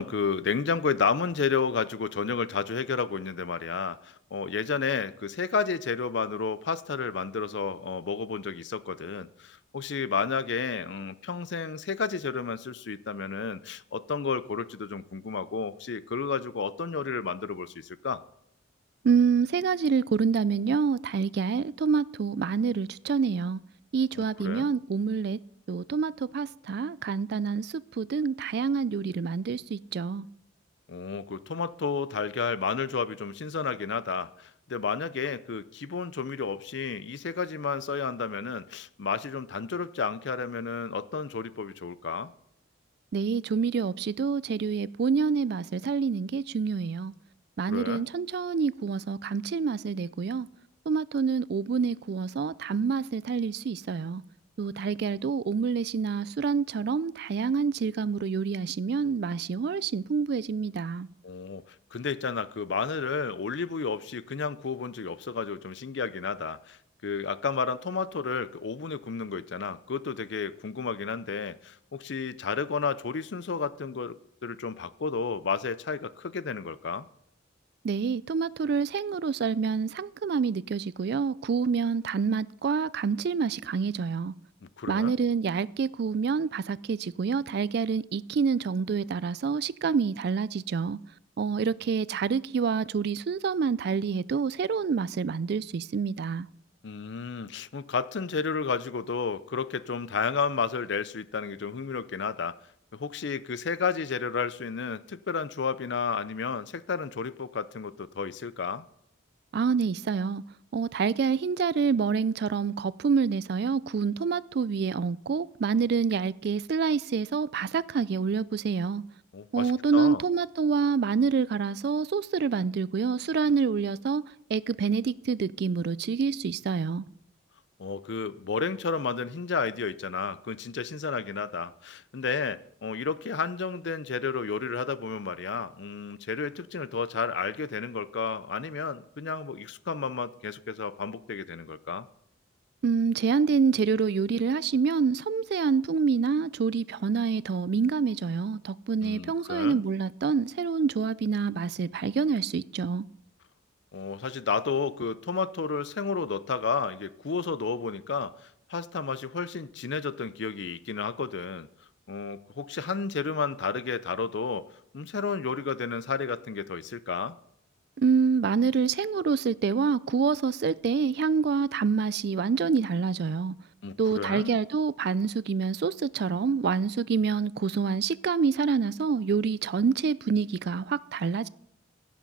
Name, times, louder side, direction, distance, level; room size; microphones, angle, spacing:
voice 1, 0.0-18.2 24.2-24.7 30.9-42.3 47.7-48.0 61.2-61.6 61.9-66.8 67.0-77.1 84.6-85.1 96.8-102.6 102.9-108.8 119.3-120.2 127.8-142.1 149.0-149.8 153.9-158.3 158.7-161.7 162.1-164.6 164.9-167.4 173.8-174.6, left 5 dB, 65° left, 0.5 m, -31 dB
voice 2, 19.0-23.6 23.9-25.4 25.7-30.3 43.1-47.1 47.6-50.5 50.9-54.2 54.6-61.1 77.8-84.3 84.9-91.0 91.4-96.5 109.5-110.4 110.7-119.0 119.5-124.2 124.5-127.0 142.8-153.1 168.0-173.5 174.0-181.5, right 5 dB, 55° right, 0.3 m, -27 dB
16.0 x 7.3 x 5.4 m
head